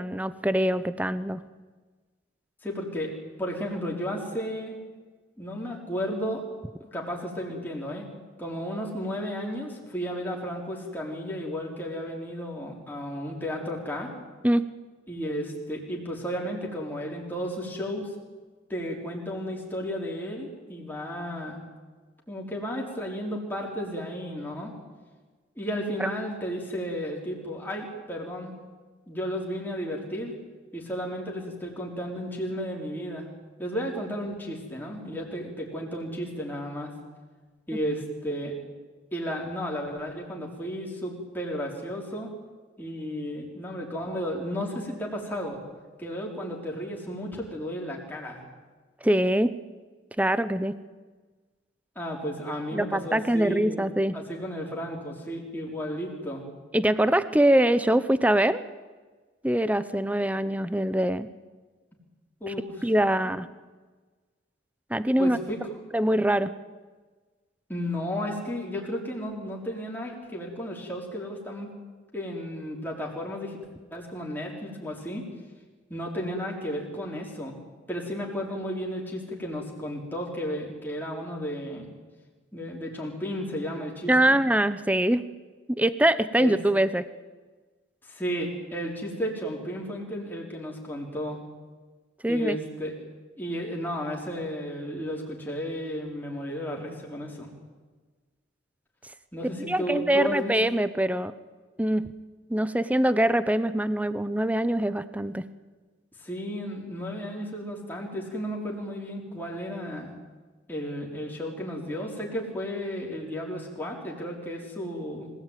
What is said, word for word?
no creo que tanto. Sí, porque, por ejemplo, yo hace, no me acuerdo, capaz estoy mintiendo, ¿eh? Como unos nueve años fui a ver a Franco Escamilla, igual que había venido a un teatro acá. Mm. Y, este, y pues obviamente como él en todos sus shows te cuenta una historia de él y va, como que va extrayendo partes de ahí, ¿no? Y al final te dice el tipo, ay, perdón, yo los vine a divertir y solamente les estoy contando un chisme de mi vida. Les voy a contar un chiste, ¿no? Y ya te, te cuento un chiste nada más. Y este, y la, no, la verdad, yo cuando fui súper gracioso y, no hombre, cómo me duele. No sé si te ha pasado, que luego cuando te ríes mucho te duele la cara. Sí, claro que sí. Ah, pues a mí me Los pasó ataques de risa, así, sí. así con el Franco, sí, igualito. ¿Y te acordás qué show fuiste a ver? Sí, era hace nueve años, el de Uf, Físpida. Ah, tiene un pues fui, nombre muy raro. no, es que yo creo que no, no tenía nada que ver con los shows que luego están en plataformas digitales como Netflix o así. No tenía nada que ver con eso. Pero sí me acuerdo muy bien el chiste que nos contó, que, que era uno de, de, de Chompín, se llama el chiste. Ah, sí. Está, está en YouTube Es, ese. sí, el chiste de Chompín fue el que, el que nos contó. Sí, Y sí. este, y eh, no, ese lo escuché y me morí de la risa con eso. No Te sé si diría que es tú, de tú has visto. R P M, pero mm, no sé, siento que R P M es más nuevo. Nueve años es bastante. Sí, nueve años es bastante. Es que no me acuerdo muy bien cuál era el, el show que nos dio. Sé que fue el Diablo Squad, que creo que es su,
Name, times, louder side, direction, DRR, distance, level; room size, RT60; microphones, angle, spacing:
voice 1, 0.0-1.4 14.4-14.6 26.0-26.1 49.0-49.5 50.2-50.8 52.7-54.1 56.7-58.6 59.4-61.3 62.5-62.6 62.8-63.5 64.9-65.4 65.9-66.5 84.1-85.2 85.7-87.1 92.2-92.6 99.7-101.3 101.8-102.1 102.5-105.5, right 1 dB, 5° right, 13 dB, 0.7 m, -23 dB
voice 2, 2.6-3.1 3.4-4.8 5.4-6.4 6.9-8.1 8.4-14.1 15.1-18.1 18.7-21.6 22.3-24.7 25.6-28.5 29.1-30.3 30.7-33.3 33.6-36.9 37.7-38.5 39.1-42.3 42.8-45.6 46.0-48.4 51.9-53.8 54.1-56.4 62.4-63.3 65.2-65.6 67.7-71.7 72.1-73.6 73.9-75.2 75.9-77.5 77.9-81.9 82.5-84.4 86.4-86.6 88.0-91.4 92.3-92.9 93.4-97.5 99.3-100.5 106.2-110.2 110.7-115.3, equal, 10° left, -2 dB, 4.6 m, -33 dB
25.5 x 18.0 x 9.3 m, 1.4 s
head